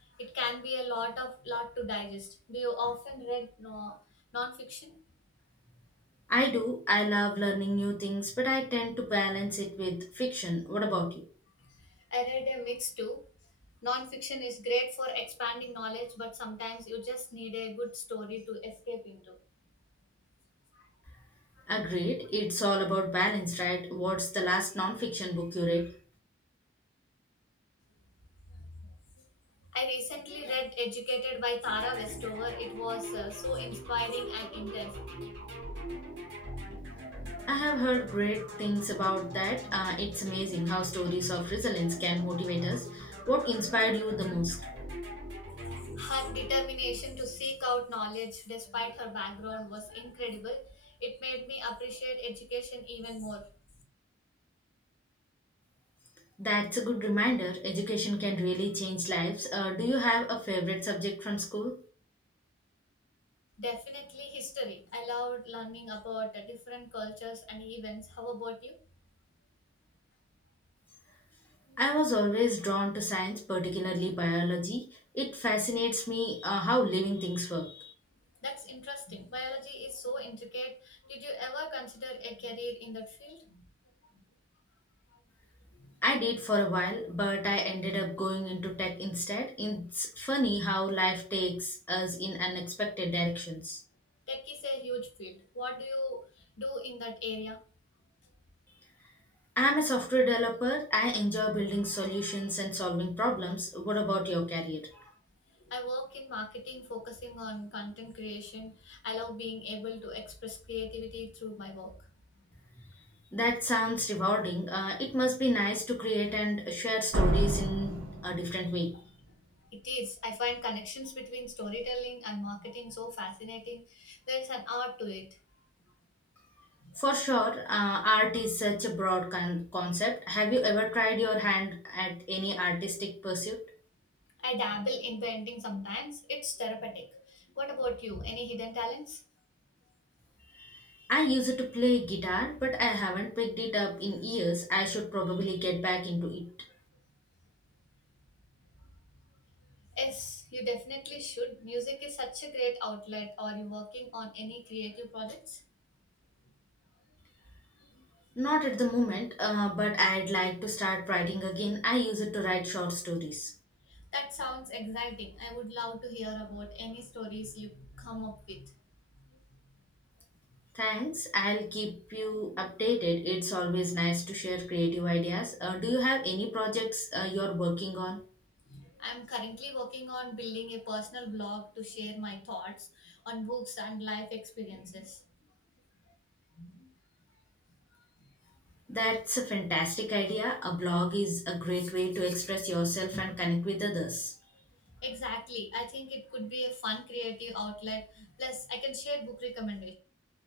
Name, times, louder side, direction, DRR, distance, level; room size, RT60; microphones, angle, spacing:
voice 1, 0.2-4.0 4.3-4.9 12.1-13.2 13.8-19.3 20.8-20.9 21.6-21.7 29.7-34.9 45.6-53.4 63.6-68.7 71.7-71.8 78.4-83.6 85.7-85.9 94.3-96.2 96.6-97.6 105.7-111.9 119.8-125.3 126.8-127.0 134.4-139.2 150.0-155.6 157.8-157.9 163.9-168.7 178.7-185.2 186.6-186.9 195.0-199.9, left 2 dB, 75° left, 4 dB, 0.6 m, -37 dB
voice 2, 6.3-11.2 21.7-25.9 37.5-44.6 56.4-61.8 71.8-74.9 75.1-77.9 86.0-93.8 99.6-105.1 113.3-118.9 127.0-133.6 140.5-146.5 158.4-163.5 170.7-178.2 188.9-194.3, equal, 10° left, 0 dB, 0.4 m, -30 dB
sound 1, 31.6-47.5, equal, 60° right, 0.8 m, -42 dB
Slam, 117.1-119.0, right 1 dB, 90° right, 0.5 m, -29 dB
2.1 x 2.1 x 2.8 m, 0.38 s
head